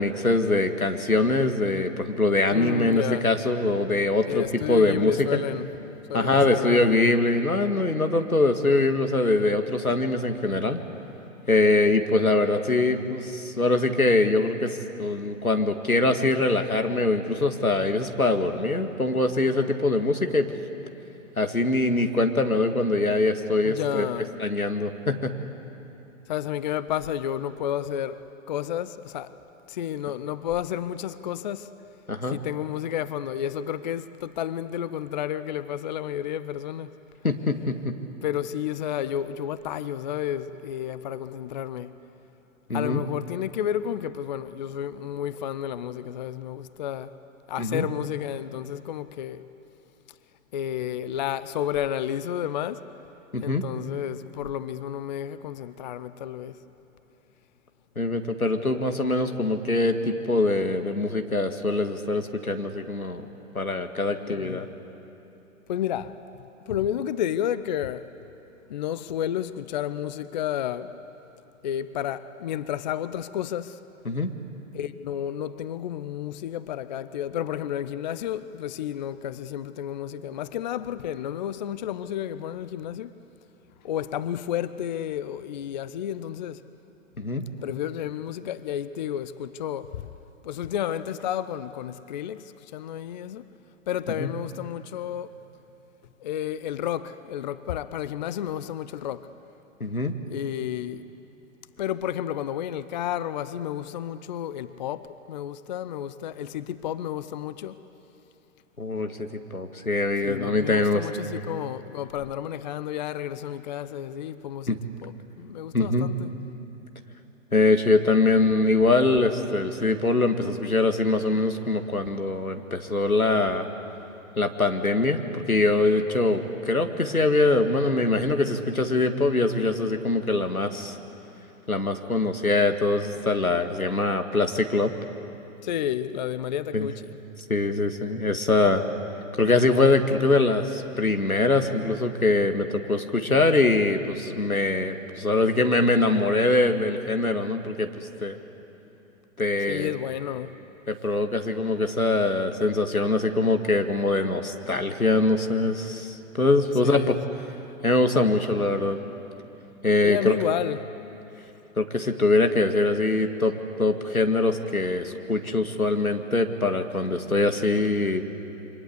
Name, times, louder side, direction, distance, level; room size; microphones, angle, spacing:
voice 1, 0.0-5.4 6.1-10.8 11.5-20.5 21.4-24.1 24.4-25.4 32.1-32.4 37.2-38.0 42.7-43.0 47.6-47.9 53.3-53.7 58.0-64.7 74.1-74.3 87.2-87.5 94.2-94.3 99.8-100.2 108.8-111.0 114.7-114.8 115.7-116.1 117.5-123.7 124.4-131.0 131.7-134.9 136.7-136.9 137.5-138.8 139.4-148.4 149.4-149.9 150.9-157.2 157.8-159.0 159.8-160.3 161.8-168.2, left 2 dB, 90° left, 2.0 m, -23 dB
voice 2, 2.5-3.3 4.3-5.7 6.1-6.9 23.6-24.3 26.3-29.3 29.7-31.7 32.3-36.9 38.2-41.9 42.7-47.2 47.5-49.5 50.5-52.9 53.4-56.6 64.2-64.6 65.7-66.2 66.7-68.1 68.7-70.9 71.6-73.8 74.7-83.1 83.8-86.6 87.6-90.1 90.4-93.4 93.9-95.3 96.2-99.3 100.3-101.1 101.8-107.8 110.2-116.3 135.6-137.2 149.7-150.6 156.8-157.2 160.0-160.8, left 10 dB, 35° left, 0.6 m, -31 dB
28.0 x 24.5 x 8.1 m
figure-of-eight pair, 120°, 41 cm